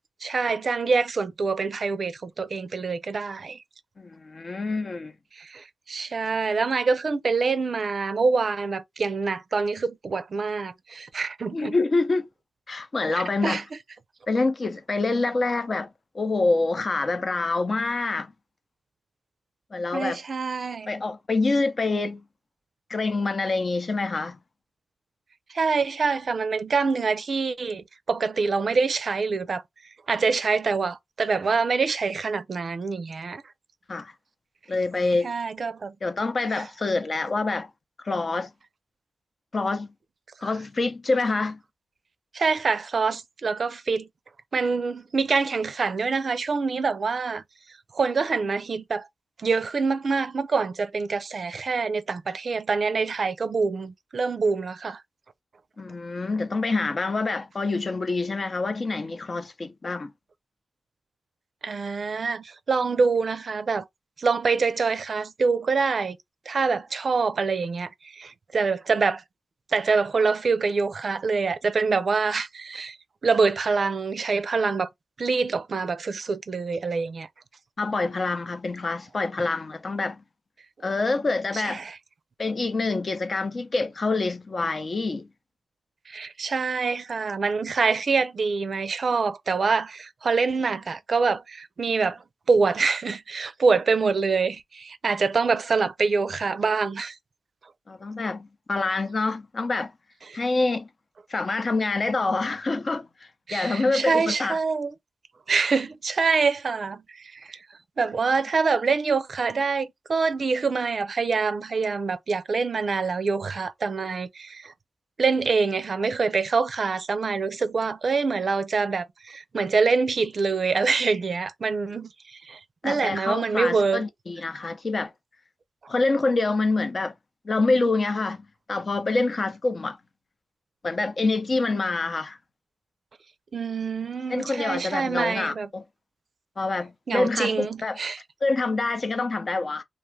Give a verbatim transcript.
ใช่ จ้างแยกส่วนตัวเป็นไพรเวตของตัวเองไปเลยก็ได้ อืม ใช่ แล้วมายก็เพิ่งไปเล่นมาเมื่อวานแบบอย่างหนัก ตอนนี้คือปวดมาก เหมือนเราเป็นแบบ ไปเล่นกิจ ไปเล่นแรก ๆ แบบ โอ้โฮ ขาแบบร้าวมาก เหมือนเราแบบใช่ ไปออก ไปยืด ไปเกร็งมัน อะไรงี้ ใช่ไหมคะ? ใช่ ใช่ค่ะ มันเป็นกล้ามเนื้อที่ปกติเราไม่ได้ใช้ หรือแบบอาจจะใช้แต่ว่า แต่แบบว่าไม่ได้ใช้ขนาดนั้น อย่างเงี้ย ค่ะ เลยไป ใช่ ก็แบบ เดี๋ยวต้องไปแบบเซิร์ชแล้วว่าแบบ Cross Cross CrossFit ใช่ไหมคะ? ใช่ค่ะ Cross แล้วก็ฟิต มันมีการแข่งขันด้วยนะคะ ช่วงนี้แบบว่าคนก็หันมาฮิตแบบเยอะขึ้นมาก ๆ เมื่อก่อนจะเป็นกระแสแค่ในต่างประเทศ ตอนเนี้ยในไทยก็บูม เริ่มบูมแล้วค่ะ อืม เดี๋ยวต้องไปหาบ้างว่าแบบ พออยู่ชลบุรีใช่ไหมคะ ว่าที่ไหนมี CrossFit บ้าง? อา ลองดูนะคะ แบบลองไปจอย ๆ คลาสดูก็ได้ ถ้าแบบชอบ อะไรอย่างเงี้ย จะ จะแบบ แต่จะแบบคนละฟีลกับโยคะเลยอะ จะเป็นแบบว่า ระเบิดพลัง ใช้พลังแบบรีดออกมาแบบสุด ๆ เลย อะไรอย่างเงี้ย มาปล่อยพลังค่ะ เป็นคลาสปล่อยพลัง เราต้องแบบ เออ เผื่อจะแใบชบ ่ เป็นอีก หนึ่ง กิจกรรมที่เก็บเข้าลิสต์ไว้ ใช่ค่ะ มันคลายเครียดดี มายชอบ แต่ว่าพอเล่นหนักอะ ก็แบบมีแบบปวด ปวดไปหมดเลย อาจจะต้องแบบสลับไปโยคะบ้าง เราต้องแบบบาลันซ์เนาะ ต้องแบบให้สามารถทำงานได้ต่อ อย่าทำให้มันใชเป็นอุปสร่ รค ๆ ใช่ค่ะ แบบว่าถ้าแบบเล่นโยคะได้ก็ดี คือมายอะพยายาม พยายามแบบอยากเล่นมานานแล้วโยคะ แต่มายเล่นเองไงคะ ไม่เคยไปเข้าคลาส แล้วมายรู้สึกว่า เฮ้ย เหมือนเราจะแบบ เหมือนจะเล่นผิดเลย อะไรอย่างเงี้ย มัน แตนั่นแหลไปะ มาเยว่ามันไมเข้าคล่าสก็เวิร์ก ดีนะคะ ที่แบบ พอเล่นคนเดียวมันเหมือนแบบเราไม่รู้ เงี้ยค่ะ แต่พอไปเล่นคลาสกลุ่มอะ เหมือนแบบเอเนอร์จีมันมาอะค่ะ อืม เล่นคในเดียวอาจจะชแบ่ บเๆ มายเหงา แบบ ๆ พอแบบเหงเาล่นคลจราิง สกลุ่มแบบ เพื่อนทำได้ ฉันก็ต้องทำได้วะ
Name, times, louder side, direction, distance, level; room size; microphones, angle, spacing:
voice 1, 0.2-3.6 5.4-11.8 13.1-13.6 19.9-20.9 25.5-29.6 30.1-33.4 35.2-35.9 36.5-36.7 42.3-44.1 44.5-47.4 47.9-49.1 49.4-55.0 61.6-63.8 64.2-66.2 66.5-69.2 69.7-73.0 73.2-74.9 75.2-77.3 81.5-82.0 86.1-92.2 92.5-97.2 100.3-100.4 103.5-104.9 105.5-107.6 108.0-114.7 115.2-124.0 133.5-135.7 137.1-138.2, right 4 dB, 60° right, 0.5 m, -25 dB
voice 2, 4.0-5.1 11.5-12.3 12.7-13.6 14.3-15.9 16.1-18.3 19.7-20.2 20.9-22.2 22.9-24.4 33.9-34.1 34.7-35.3 36.0-37.7 38.0-38.5 39.5-39.9 40.4-41.6 55.8-60.1 77.8-80.2 80.8-81.8 82.4-85.3 97.9-99.9 100.3-100.9 101.3-104.6 122.8-125.1 125.9-127.1 127.4-130.0 130.8-132.4 134.3-135.8 136.6-138.0 138.4-139.8, left 3 dB, 50° left, 0.6 m, -26 dB
2.5 x 2.4 x 3.2 m
cardioid pair, 50°, 0 cm